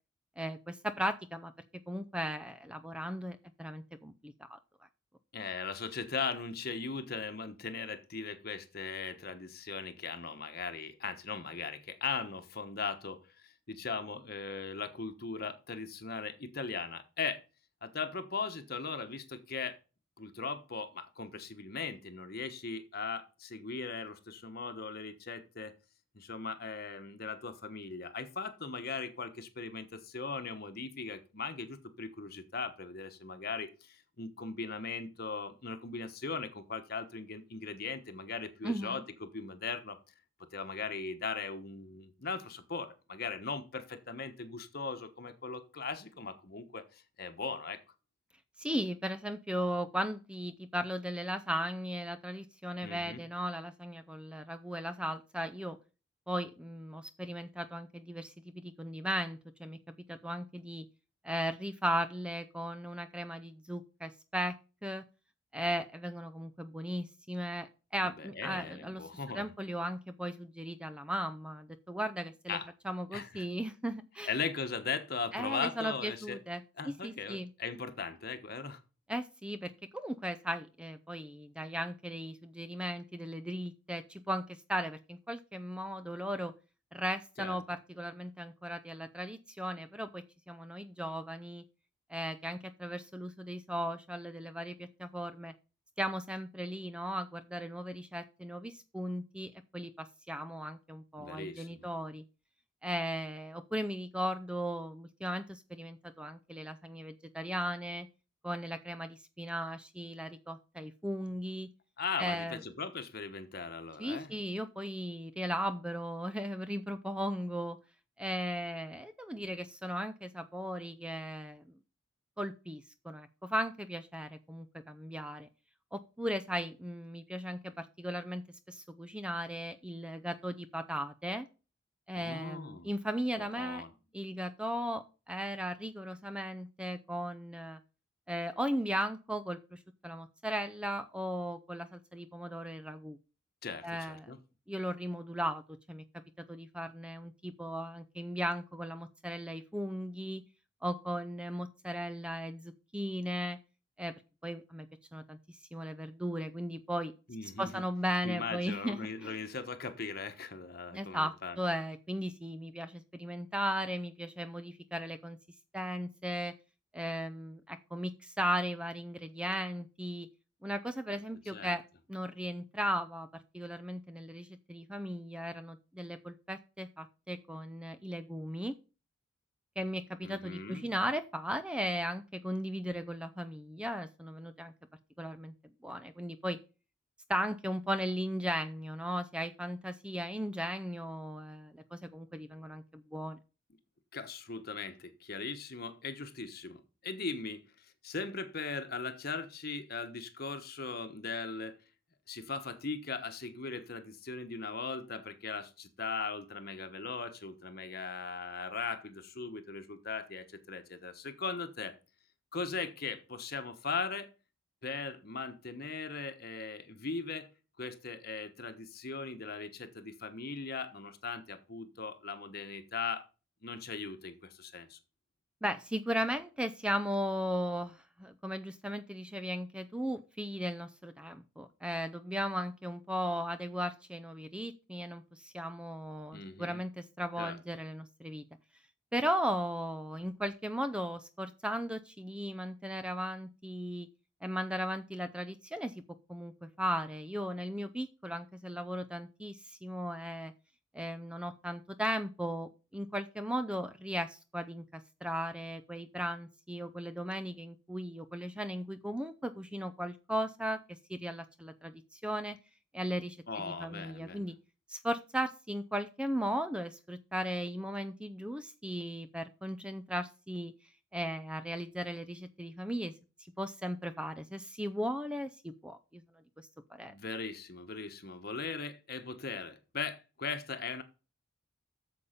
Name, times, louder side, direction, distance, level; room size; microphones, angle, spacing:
voice 1, 0.4-1.5 1.9-4.6 38.6-39.0 48.6-55.8 56.3-58.3 58.6-59.8 60.1-60.9 61.2-65.0 65.5-69.1 69.3-72.6 72.8-74.3 75.3-77.5 79.1-86.5 86.9-91.6 92.1-95.5 96.0-102.2 102.8-108.1 108.4-111.7 112.2-112.6 114.0-117.8 118.2-121.6 122.4-125.5 125.9-131.5 132.1-133.8 134.1-137.8 138.3-143.2 143.8-144.3 144.7-145.6 145.9-146.0 146.5-150.4 150.8-153.6 154.0-154.1 154.4-157.1 157.4-159.3 160.9-165.4 165.7-166.5 166.9-170.3 170.6-171.8 172.1-178.7 179.8-184.7 185.2-185.5 185.8-186.6 187.3-193.4 225.6-238.4 239.1-244.1 244.4-246.0 246.3-250.5 250.9-262.6 262.9-264.6 264.9-270.7 271.1-273.1 273.6-276.2 276.6-277.1, equal, 5° right, 0.5 m, -37 dB
voice 2, 5.3-17.4 17.8-19.8 20.2-25.7 26.1-40.0 40.5-47.8 52.8-53.2 68.2-69.4 72.5-72.7 73.1-73.4 74.3-76.4 76.8-78.8 87.4-87.6 101.2-101.8 112.0-114.3 132.2-132.9 133.4-133.9 143.6-144.4 157.3-157.8 158.2-161.6 171.5-171.8 180.2-180.9 194.1-201.8 202.3-212.0 212.5-214.3 214.8-217.5 217.8-223.3 223.6-225.0 236.3-236.8 237.4-237.6 263.5-264.4 277.1-281.0, left 4 dB, 50° left, 1.1 m, -39 dB
8.4 x 7.0 x 5.1 m
head